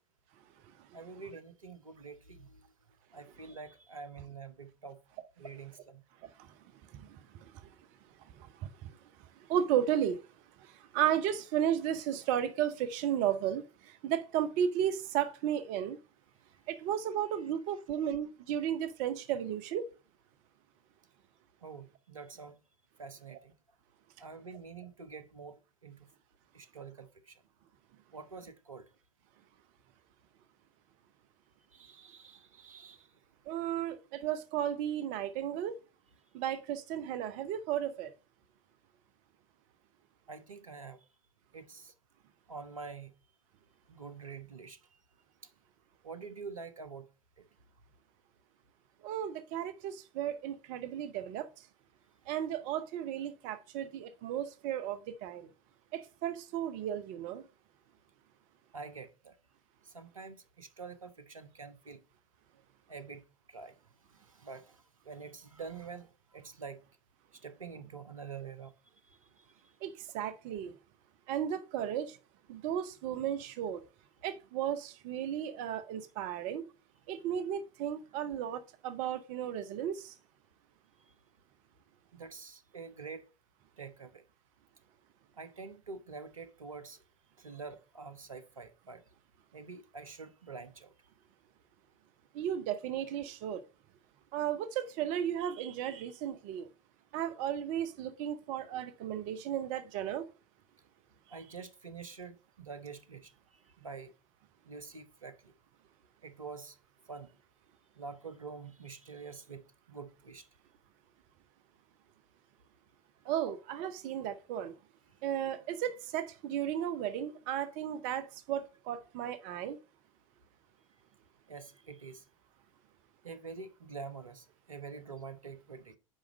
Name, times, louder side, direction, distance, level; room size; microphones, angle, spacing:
voice 1, 0.9-2.6 3.1-5.0 5.4-6.0 21.6-22.5 23.0-23.5 24.2-25.6 25.8-26.0 26.5-27.3 28.1-28.8 31.7-33.1 40.3-41.0 41.5-41.9 42.5-43.1 43.9-44.8 46.0-47.0 47.4-47.5 58.7-59.4 59.9-62.0 62.9-63.2 63.5-63.7 64.2-64.8 65.1-66.8 67.4-68.7 82.1-83.2 83.8-84.2 85.4-87.0 87.4-89.0 89.5-90.9 101.3-103.3 103.8-104.1 104.7-105.4 106.2-106.8 107.1-107.3 108.0-109.6 109.9-110.5 121.5-122.2 123.2-126.0, right 5 dB, 80° right, 0.8 m, -46 dB
voice 2, 9.5-10.2 10.9-13.6 14.0-16.0 16.7-19.8 33.5-35.7 36.3-38.1 49.0-51.5 52.3-55.5 55.9-57.4 69.8-70.7 71.3-72.2 72.5-73.8 74.2-76.6 77.1-80.1 92.3-93.6 94.3-96.7 97.1-100.2 113.3-114.7 115.2-119.8, right 10 dB, 50° right, 0.7 m, -34 dB
6.3 x 5.0 x 5.2 m
figure-of-eight pair, 75°, 17 cm